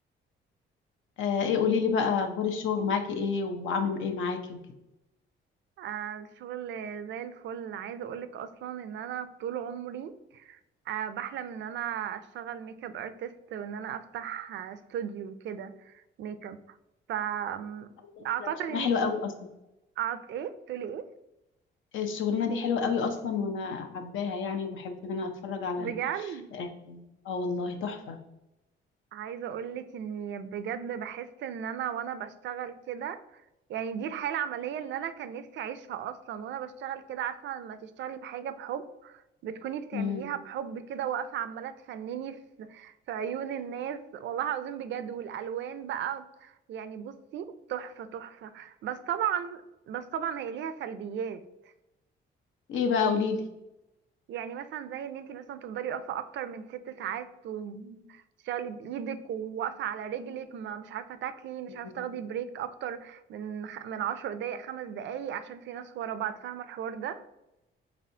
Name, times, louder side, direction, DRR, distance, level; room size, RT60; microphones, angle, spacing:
voice 1, 1.2-4.6 18.2-19.5 21.9-25.9 26.5-28.2 39.9-40.2 52.7-53.4 61.8-61.9, left 5 dB, 80° left, 5 dB, 0.6 m, -29 dB
voice 2, 5.8-10.6 10.9-16.8 17.1-17.9 18.2-19.1 20.0-21.1 25.7-26.5 29.1-33.4 33.7-51.4 54.3-67.2, right 9 dB, 65° right, 12 dB, 0.4 m, -36 dB
4.1 x 3.4 x 2.7 m, 0.91 s
cardioid pair, 90°, 20 cm